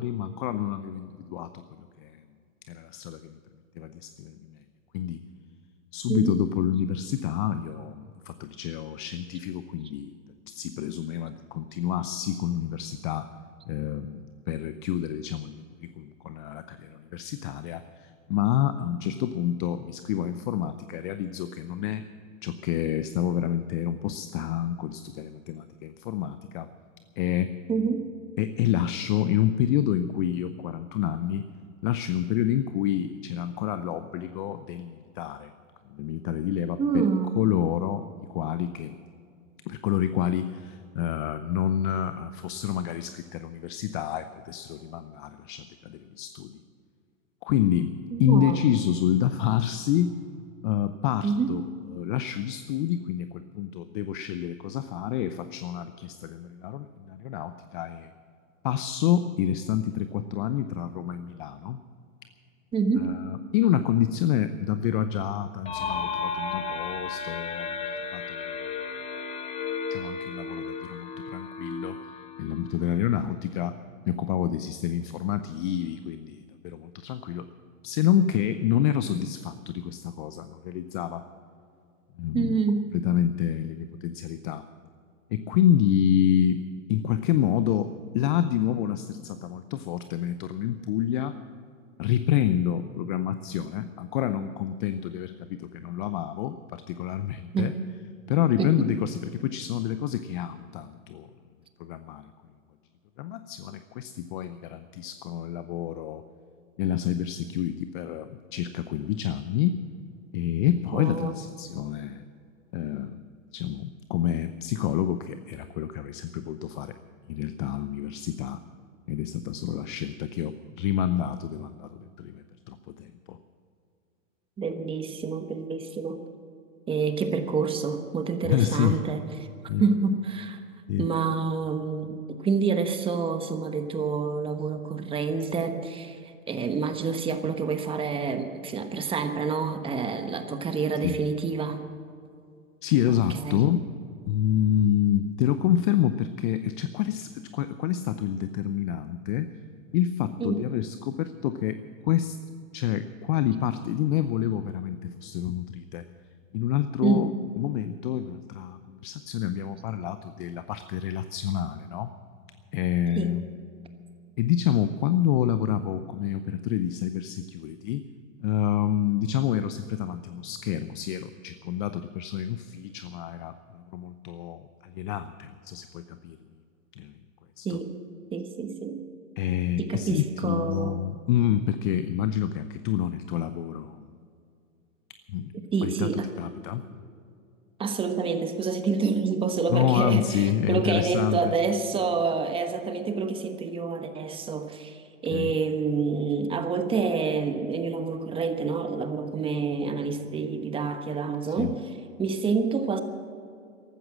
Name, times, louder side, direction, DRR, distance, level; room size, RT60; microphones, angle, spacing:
voice 1, 0.0-2.2 2.7-3.4 3.8-4.6 4.9-5.2 5.9-10.1 10.5-13.3 13.7-22.0 22.4-26.7 27.2-27.5 28.4-31.4 31.8-35.5 35.9-37.1 37.4-38.9 39.7-46.6 47.4-47.9 48.2-50.2 50.6-51.6 51.9-58.1 58.6-61.8 63.0-68.6 69.9-73.8 74.1-77.5 77.8-81.2 82.2-82.5 82.9-84.6 85.3-86.6 86.9-91.4 92.0-97.7 98.3-101.3 101.8-102.3 103.2-106.2 106.8-109.8 110.3-112.2 112.7-116.9 117.3-118.6 119.1-123.4 128.4-129.0 129.7-129.8 130.9-131.1 141.0-141.2 142.8-143.9 144.3-149.5 149.9-152.4 152.7-156.1 156.5-162.1 162.7-163.4 164.4-168.0 168.4-176.4 176.9-177.1 177.6-177.8 179.4-184.1 185.3-185.5 185.8-186.1 186.4-187.0 189.7-191.5 195.3-195.5 201.6-201.7, left 11 dB, 40° left, 12 dB, 0.6 m, -28 dB
voice 2, 27.7-28.1 36.8-37.4 48.1-48.7 51.2-51.5 62.7-63.1 82.3-82.9 97.5-97.7 98.6-98.9 110.9-111.3 124.6-126.2 126.9-129.2 129.8-130.6 131.0-141.8 143.1-143.6 150.4-150.6 157.0-157.2 163.2-163.3 177.6-177.9 178.3-179.0 179.8-181.0 185.7-186.3 187.8-201.8 202.2-203.0, right 5 dB, 15° right, 8 dB, 1.1 m, -28 dB
Siren Long, 65.7-73.3, left 5 dB, 15° left, 1.1 m, -34 dB
14.5 x 12.5 x 7.5 m, 2.4 s
hypercardioid pair, 130°, 40 cm